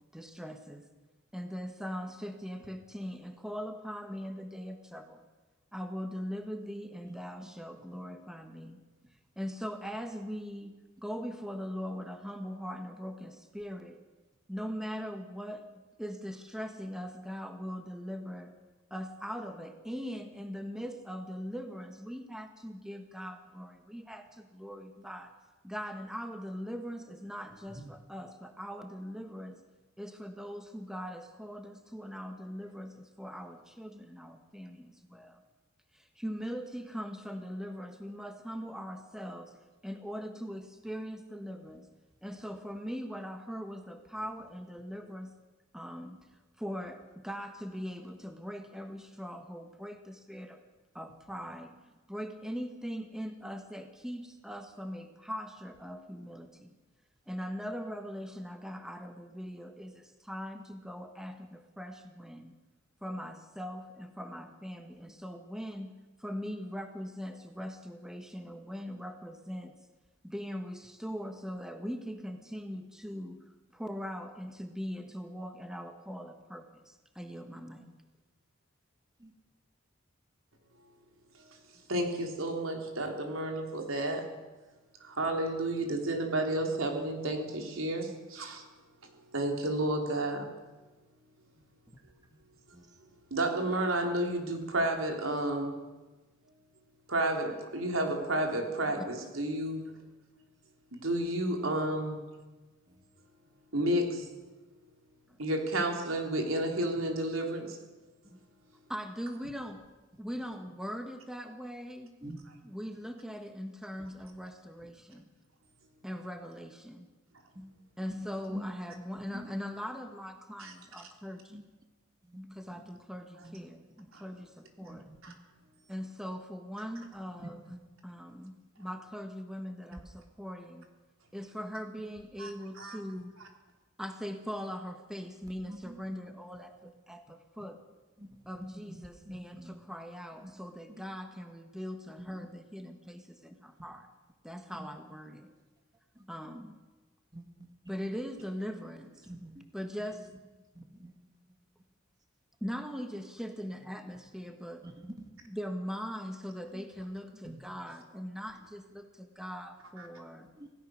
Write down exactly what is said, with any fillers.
distresses. And then Psalms fifty and fifteen, and call upon me in the day of trouble. I will deliver thee, and thou shalt glorify me. And so as we go before the Lord with a humble heart and a broken spirit, no matter what is distressing us, God will deliver us out of it. And in the midst of deliverance, we have to give God glory. We have to glorify God. And our deliverance is not just for us, but our deliverance is for those who God has called us to, and our deliverance is for our children and our family as well. Humility comes from deliverance. We must humble ourselves in order to experience deliverance. And so for me, what I heard was the power and deliverance um, for God to be able to break every stronghold, break the spirit of, of pride, break anything in us that keeps us from a posture of humility. And another revelation I got out of the video is it's time to go after the fresh wind for myself and for my family. And so wind for me represents restoration, and wind represents being restored so that we can continue to pour out and to be and to walk in our call and purpose. I yield my mic. Thank you so much, Doctor Myrna, for that. Hallelujah. Does anybody else have anything to share? Thank you, Lord God. Doctor Myrna, I know you do private, um, private, you have a private practice. Do you, do you, um, mix your counseling with inner healing and deliverance? I do. We don't, we don't word it that way. We look at it in terms of restoration and revelation. And so I have one, and a, and a lot of my clients are clergy, because I do clergy care and clergy support. And so for one of um, my clergy women that I'm supporting, is for her being able to, I say, fall on her face, meaning surrender it all at the, at the foot of Jesus, and to cry out so that God can reveal to her the hidden places in her heart. That's how I word it. Um, but it is deliverance, but just not only just shifting the atmosphere, but their minds so that they can look to God, and not just look to God for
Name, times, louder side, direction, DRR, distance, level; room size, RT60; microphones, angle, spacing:
voice 1, 0.1-0.9 1.3-5.2 5.7-8.8 9.4-10.7 11.0-14.0 14.5-15.7 16.0-18.6 18.9-25.3 25.6-29.6 30.0-35.4 35.9-41.9 42.2-45.3 45.7-46.3 46.6-50.6 50.9-51.7 52.1-56.7 57.3-62.5 63.0-65.9 66.2-69.8 70.2-73.4 73.7-78.0 99.0-99.1 105.3-105.4 108.9-109.9 110.2-112.1 112.6-115.3 116.0-117.1 118.0-121.6 122.5-125.1 125.9-127.6 128.0-130.9 131.3-133.4 134.0-137.8 138.4-144.1 144.4-145.5 146.3-146.8 147.9-149.3 149.7-150.3 152.6-154.9 155.4-160.5, equal, 5° right, 5 dB, 1.4 m, -41 dB
voice 2, 81.9-84.2 85.0-88.6 89.3-90.5 93.3-95.7 97.1-99.8 100.9-102.2 103.7-104.3 105.4-107.8 120.6-120.7 124.1-124.2 125.2-125.3 132.4-132.5 132.8-133.0 160.0-160.1, right 1 dB, 85° right, 3 dB, 3.6 m, -31 dB
voice 3, 118.1-118.6 119.3-119.5 121.5-121.6 122.2-122.5 123.4-123.7 124.9-125.4 127.4-127.8 129.9-130.0 135.6-136.2 136.5-136.9 137.6-137.7 138.2-138.3 138.6-139.8 140.4-140.5 140.9-141.0 142.2-142.4 144.7-144.9 146.2-146.3 147.3-147.5 147.9-148.0 149.3-149.7 150.8-151.2 154.8-155.2 156.7-156.8 157.4-157.7 160.6-160.7, equal, 20° right, 5 dB, 2.0 m, -46 dB
26.0 x 17.0 x 6.5 m, 1.2 s
head